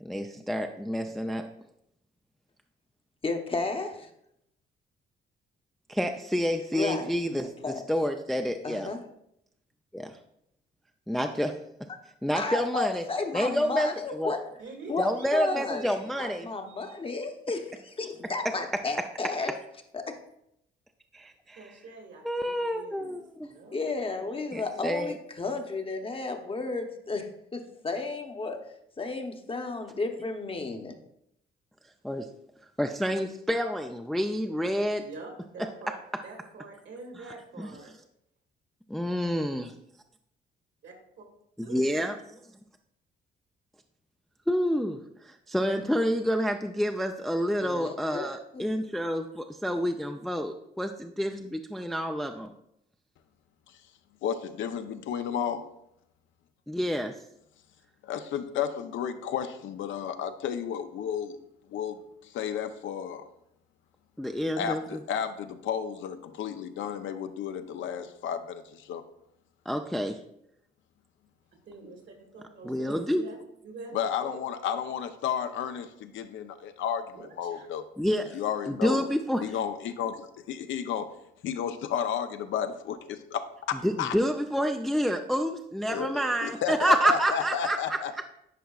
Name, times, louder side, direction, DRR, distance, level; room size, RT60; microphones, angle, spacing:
voice 1, 0.0-1.4 5.9-7.5 7.9-8.9 9.9-10.1 11.1-11.5 12.2-13.0 13.3-14.3 15.0-16.5 21.1-21.6 22.2-23.2 24.5-25.1 32.0-32.3 32.8-35.0 37.6-37.7 38.9-39.7 41.7-42.2 44.5-52.5 56.7-57.1 64.2-65.0 69.7-70.2 72.6-73.2 78.0-78.4 78.7-79.4 83.8-88.0, equal, ahead, 5 dB, 0.3 m, -28 dB
voice 2, 3.2-4.1 6.7-7.8 8.6-9.0 11.9-12.0 12.3-14.4 14.9-19.5 19.9-20.2 23.7-28.6 29.0-31.0 47.6-48.3 48.5-48.7, left 3 dB, 25° left, 5 dB, 0.8 m, -33 dB
voice 3, 14.6-16.4 16.7-17.0 21.5-23.9 35.0-37.9 40.8-41.2 41.6-41.9 71.6-73.4 73.6-74.4 77.1-77.7, right 3 dB, 70° right, 2 dB, 1.7 m, -46 dB
voice 4, 54.2-55.6 58.0-61.4 61.7-62.0 62.2-63.2 64.6-69.0 73.9-77.8 78.3-79.1 79.4-81.1 81.4-84.1 85.9-88.1, left 8 dB, 75° left, 9 dB, 0.6 m, -32 dB
10.0 x 4.6 x 2.3 m, 0.78 s
cardioid pair, 90°, 20 cm